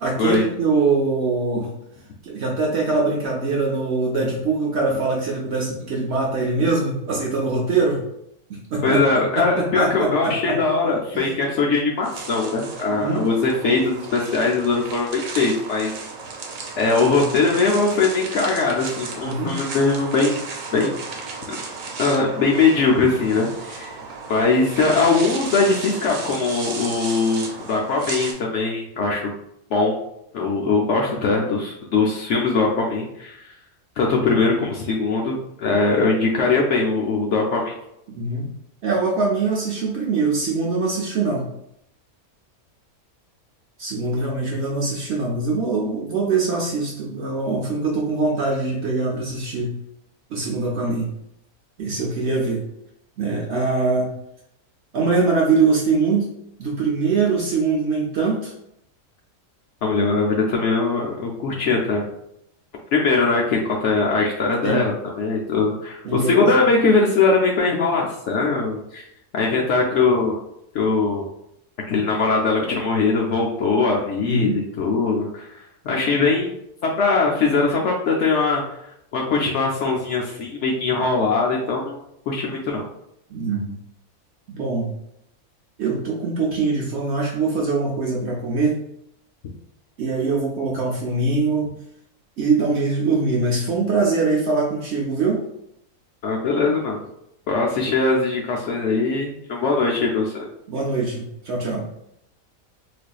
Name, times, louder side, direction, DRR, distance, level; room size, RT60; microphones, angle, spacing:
voice 1, 0.0-1.7 2.2-8.0 8.5-9.0 9.6-10.6 11.1-11.3 12.9-13.3 19.2-19.6 38.2-38.5 38.8-41.4 43.8-49.7 50.3-51.1 51.8-52.6 53.2-54.1 54.9-56.3 56.6-58.5 64.6-64.8 66.0-66.5 74.2-74.5 83.3-83.7 84.5-84.9 85.8-88.8 90.0-91.7 92.4-95.4 100.7-101.9, right 3 dB, 60° right, -2 dB, 0.7 m, -22 dB
voice 2, 8.8-15.9 16.8-20.5 20.7-20.9 22.0-24.0 24.3-29.3 29.7-30.0 30.3-33.5 34.0-37.7 59.8-62.0 62.9-69.0 69.3-70.4 70.7-71.2 71.9-78.6 79.1-82.0 82.3-82.9 96.2-97.0 97.5-100.5, left 3 dB, 65° left, -1 dB, 0.7 m, -21 dB
sound 1, 12.0-28.3, right 4 dB, 85° right, 1.2 m, -34 dB
4.1 x 2.5 x 2.3 m, 0.78 s
omnidirectional pair, 1.6 m